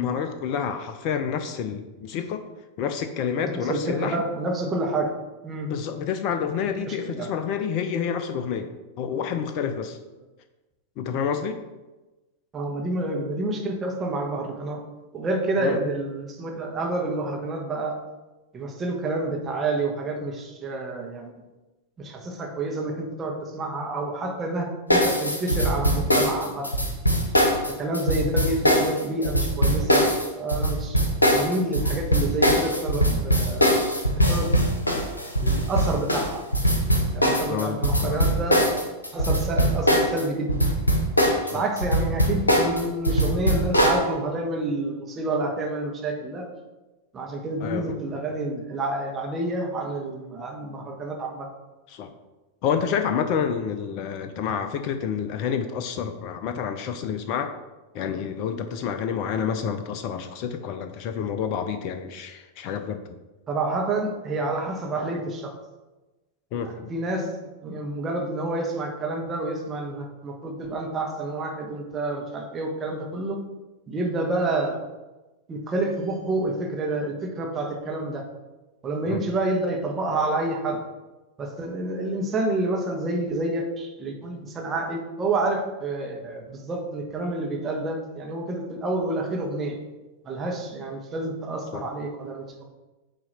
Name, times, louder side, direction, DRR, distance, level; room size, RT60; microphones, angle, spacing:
voice 1, 0.0-2.4 2.8-4.2 5.7-8.7 9.0-10.0 11.0-11.6 15.6-15.8 37.5-38.3 41.5-41.6 47.6-48.0 51.9-52.1 52.6-57.5 57.9-63.0 66.5-66.9 79.1-79.2 91.7-91.8, left 7 dB, 45° left, 8 dB, 0.5 m, -28 dB
voice 2, 3.4-5.1 5.4-5.7 6.7-7.3 12.5-14.8 15.1-18.0 18.5-21.3 22.0-26.7 27.6-30.1 30.4-31.0 31.3-33.8 34.1-34.6 35.4-36.4 37.1-38.8 39.1-40.7 41.5-46.5 47.1-51.5 63.5-65.6 66.6-67.3 67.6-73.4 73.9-74.8 75.5-78.3 78.8-80.8 81.4-89.8 90.2-92.6, right 2 dB, 20° right, 1 dB, 1.2 m, -28 dB
sound 1, 24.9-40.2 40.5-44.0, equal, 80° left, 1.0 m, -21 dB
8.7 x 2.9 x 4.2 m, 1.1 s
figure-of-eight pair, 90°, 0 cm